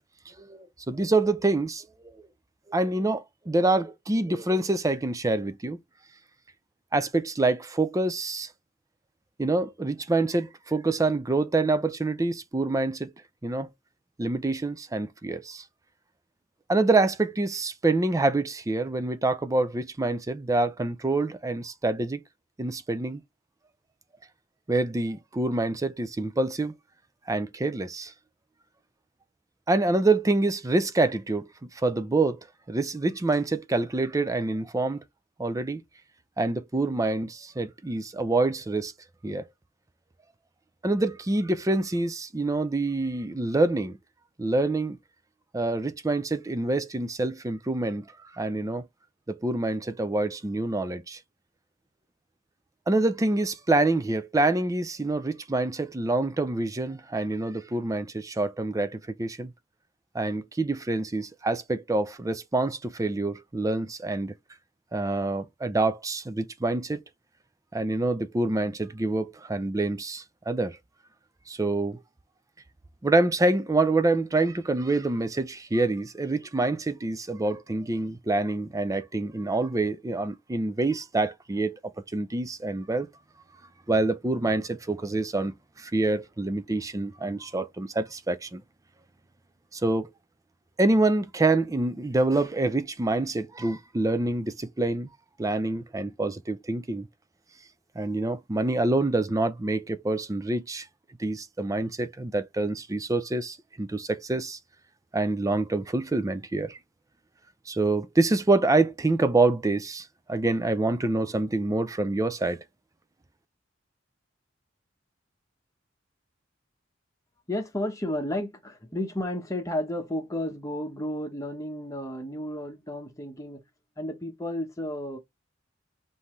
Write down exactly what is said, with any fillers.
So these are the things. And you know there are key differences I can share with you. Aspects like focus, you know rich mindset focus on growth and opportunities, poor mindset, you know limitations and fears. Another aspect is spending habits. Here when we talk about rich mindset, they are controlled and strategic in spending, where the poor mindset is impulsive and careless. And another thing is risk attitude. For the both, risk, rich mindset calculated and informed already, and the poor mindset is avoids risk here. Another key difference is, you know the learning. Learning, uh, rich mindset invest in self improvement, and you know the poor mindset avoids new knowledge. Another thing is planning. Here planning is, you know rich mindset long term vision, and you know the poor mindset short term gratification. And key difference is aspect of response to failure, learns and uh, adopts rich mindset, and you know the poor mindset give up and blames other. So what I'm saying, what, what I'm trying to convey the message here is a rich mindset is about thinking, planning and acting in all way on in ways that create opportunities and wealth, while the poor mindset focuses on fear, limitation and short-term satisfaction. So anyone can in, develop a rich mindset through learning, discipline, planning and positive thinking. And you know money alone does not make a person rich. It is the mindset that turns resources into success and long-term fulfillment here. So this is what I think about this. Again, I want to know something more from your side. Yes, for sure. Like rich mindset has a focus, go growth, learning uh, new terms, thinking, and the people's uh,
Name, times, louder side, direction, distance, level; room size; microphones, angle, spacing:
voice 1, 0.3-2.2 2.7-5.8 6.9-8.5 9.4-13.1 13.4-13.7 14.2-15.6 16.7-22.2 22.6-23.2 24.7-26.7 27.3-28.1 29.7-32.4 32.7-35.0 35.4-35.8 36.4-38.9 39.2-39.4 40.8-44.0 44.4-45.0 45.5-48.1 48.3-48.9 49.3-51.2 52.9-59.5 60.1-64.3 64.9-67.0 67.7-70.8 71.5-72.0 73.0-81.8 82.1-83.1 83.9-88.6 89.7-90.1 90.8-95.1 95.4-97.1 98.0-100.9 101.2-104.6 105.1-106.8 107.7-112.6, right 2 dB, 15° right, 0.4 m, -26 dB
voice 2, 117.5-123.6 124.0-125.2, left 1 dB, 15° left, 1.0 m, -32 dB
5.4 x 2.7 x 3.1 m
head